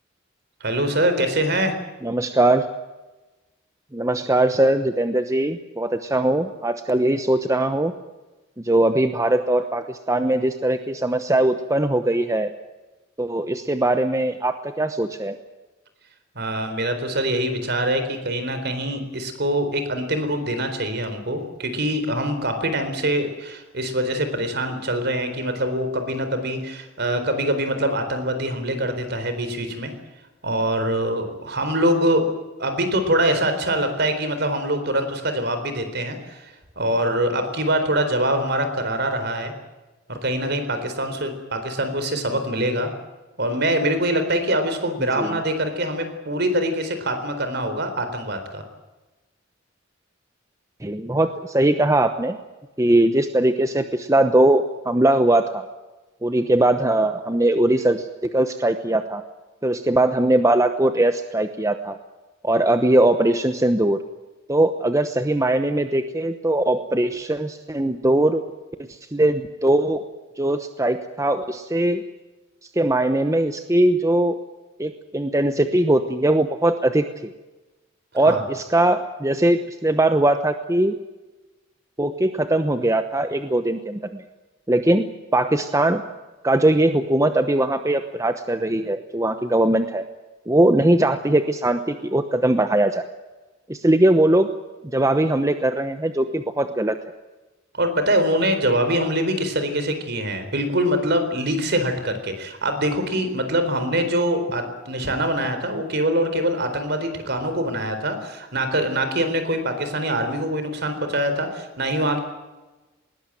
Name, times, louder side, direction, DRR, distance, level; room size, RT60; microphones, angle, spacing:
voice 1, 0.6-1.8 16.4-29.9 30.4-32.2 32.6-36.5 36.8-39.5 40.1-42.9 43.4-48.6 78.3-78.4 97.7-112.2, right 1 dB, 55° right, 8 dB, 4.2 m, -24 dB
voice 2, 2.0-2.7 3.9-7.9 8.6-12.5 13.2-15.4 45.2-45.4 50.8-52.4 52.8-55.6 56.2-58.1 58.3-59.2 59.6-62.0 62.4-64.0 64.5-68.4 68.8-70.0 70.4-72.0 72.8-74.4 74.8-77.3 78.1-81.0 82.0-84.2 84.7-85.0 85.3-86.0 86.4-90.0 90.5-93.0 93.7-94.5 94.8-97.0, right 1 dB, 15° right, 8 dB, 0.9 m, -20 dB
20.5 x 19.5 x 9.2 m, 1.1 s
head